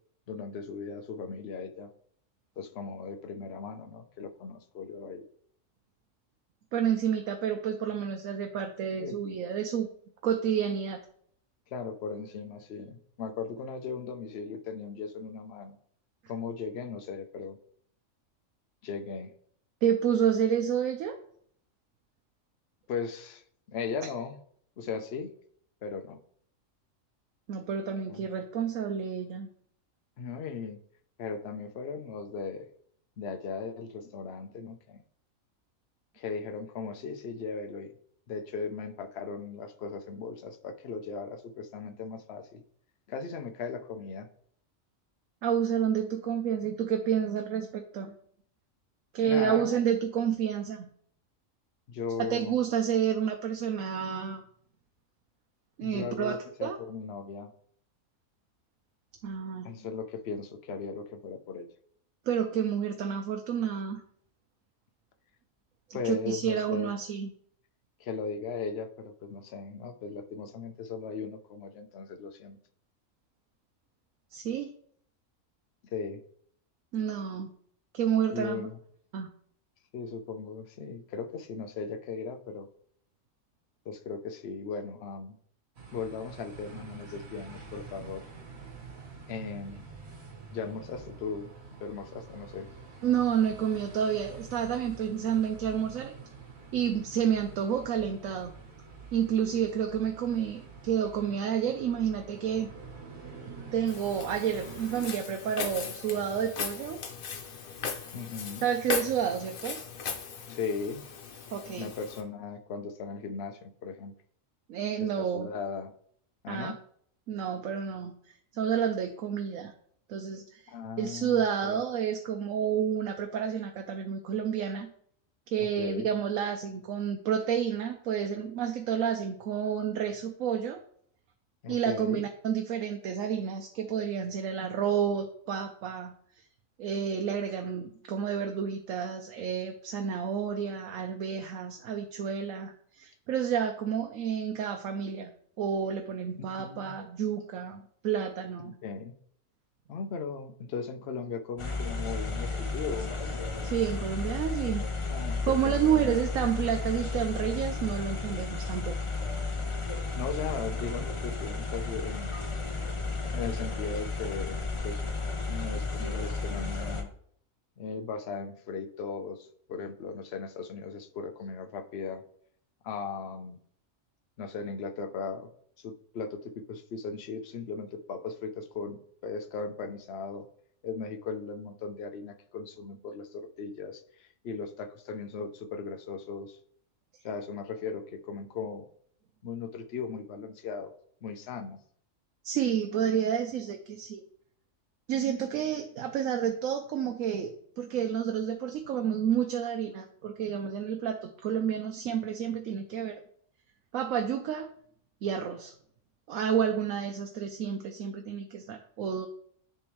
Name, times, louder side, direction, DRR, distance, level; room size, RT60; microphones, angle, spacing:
voice 1, 0.3-1.9 2.6-5.2 9.0-9.2 11.7-15.8 16.3-17.6 18.8-19.3 22.9-23.4 23.7-24.4 24.8-25.3 25.8-26.2 28.1-28.3 30.2-30.8 31.2-32.7 33.2-35.0 36.1-37.9 38.3-42.6 43.1-44.3 49.2-49.7 51.9-52.5 55.8-57.5 59.6-61.7 65.9-66.9 68.0-72.6 75.9-76.2 78.3-78.8 79.9-82.7 83.9-85.4 85.9-88.2 89.3-89.8 90.5-91.5 91.8-92.7 108.1-108.7 110.5-111.1 111.8-114.1 115.0-115.9 116.4-116.8 120.7-121.8 125.6-126.1 131.6-132.2 146.4-146.9 148.8-149.1 149.9-153.1 155.1-156.2 160.1-162.4 163.3-164.6 164.8-165.2 165.5-167.1 167.8-172.2 172.8-173.6 174.4-175.5 175.8-180.5 180.8-186.6 187.2-188.9 189.4-190.9 191.2-191.8, left 5 dB, 60° left, 6 dB, 0.9 m, -37 dB
voice 2, 6.7-9.9 10.2-11.0 19.8-21.2 27.5-29.5 45.4-48.1 49.1-50.9 52.2-54.4 55.8-56.8 59.2-59.7 62.3-64.0 65.9-67.3 74.3-74.7 76.9-77.5 77.9-78.7 79.1-79.3 93.0-96.1 96.7-98.5 99.1-102.7 103.7-107.0 108.6-109.8 111.5-111.9 114.7-115.5 116.5-116.7 117.3-118.1 118.5-119.7 120.1-124.9 125.5-130.8 131.7-136.1 136.8-145.3 145.6-148.8 153.6-154.8 155.5-159.0 192.4-194.2 195.1-203.2 203.9-204.7 205.2-205.7 206.3-209.3, right 8 dB, 85° right, 4 dB, 1.0 m, -30 dB
sound 1, 85.8-105.1, right 4 dB, 55° right, 1.4 m, -47 dB
Walk footsteps, 103.9-112.2, left 6 dB, 85° left, 1.3 m, -38 dB
sound 2, 151.6-167.0, left 3 dB, 30° left, 0.7 m, -33 dB
10.0 x 3.5 x 3.1 m, 0.62 s
omnidirectional pair, 1.4 m